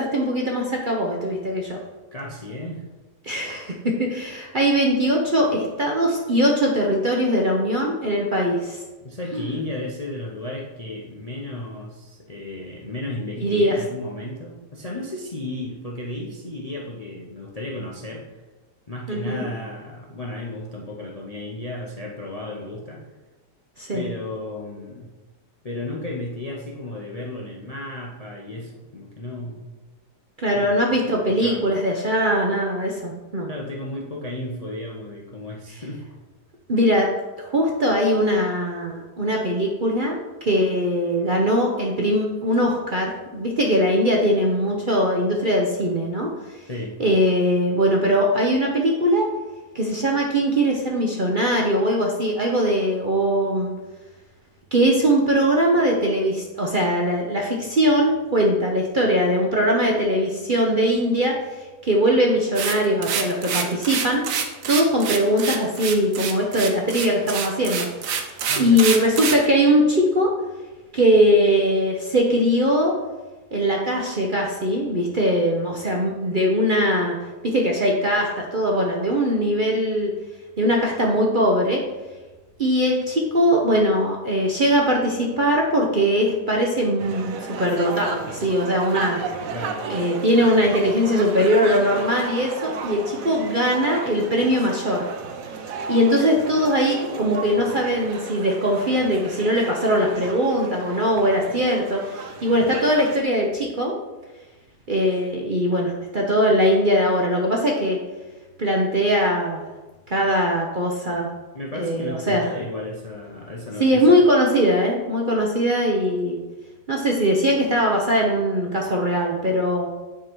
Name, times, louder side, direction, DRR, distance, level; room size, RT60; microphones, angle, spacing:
voice 1, 0.0-1.8 3.2-8.8 9.3-9.5 13.4-13.8 19.1-19.5 23.8-24.1 30.4-33.5 35.7-35.8 36.7-37.1 37.4-46.6 47.0-49.3 49.7-53.7 54.7-70.3 70.9-72.9 73.5-77.2 77.4-80.1 80.6-81.8 82.6-89.2 89.9-95.1 95.5-95.6 95.9-104.0 104.9-108.0 108.6-109.6 110.1-111.3 111.7-112.5 113.8-116.4 116.9-119.9, equal, 45° right, -1 dB, 0.7 m, -21 dB
voice 2, 2.1-2.8 9.0-18.4 18.9-23.0 23.9-25.1 25.6-29.7 30.5-30.7 31.0-31.1 31.4-31.6 33.5-36.0 46.7-46.9 68.5-68.8 89.5-89.8 111.5-114.1, left 1 dB, 40° left, -2 dB, 0.5 m, -33 dB
sound 1, 62.6-69.4, right 7 dB, 85° right, 1.4 m, -26 dB
sound 2, 87.0-103.2, right 5 dB, 65° right, 1.0 m, -34 dB
9.3 x 3.8 x 4.5 m, 1.2 s
omnidirectional pair, 1.7 m